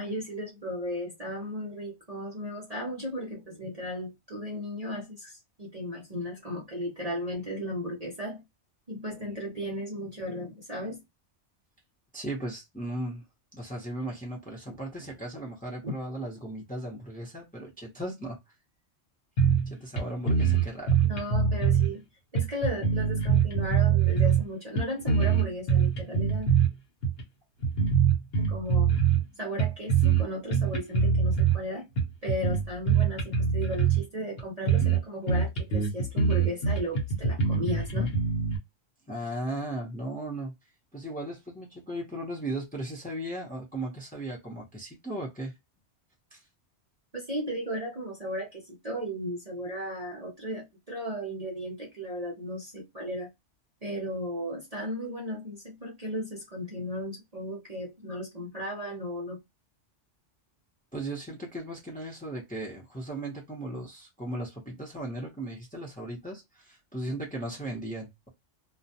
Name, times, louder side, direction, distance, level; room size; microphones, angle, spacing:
voice 1, 0.0-8.4 8.9-11.0 21.1-22.0 22.3-26.5 28.4-28.9 29.4-31.9 32.2-38.1 47.1-53.3 53.8-59.4, equal, 40° right, 0.6 m, -35 dB
voice 2, 12.1-13.2 13.5-18.4 19.7-21.0 39.1-40.5 40.9-45.5 46.3-46.4 60.9-68.3, right 1 dB, 10° left, 0.6 m, -36 dB
sound 1, 19.4-19.7 20.0-20.1 20.3-21.9 22.3-24.4 24.8-26.7 27.0-27.2 27.6-29.3 29.6-30.2 30.5-31.6 32.0-34.0 34.4-34.5 34.7-35.0 35.3-38.6, right 6 dB, 55° left, 1.0 m, -24 dB
2.4 x 2.1 x 2.7 m
omnidirectional pair, 1.2 m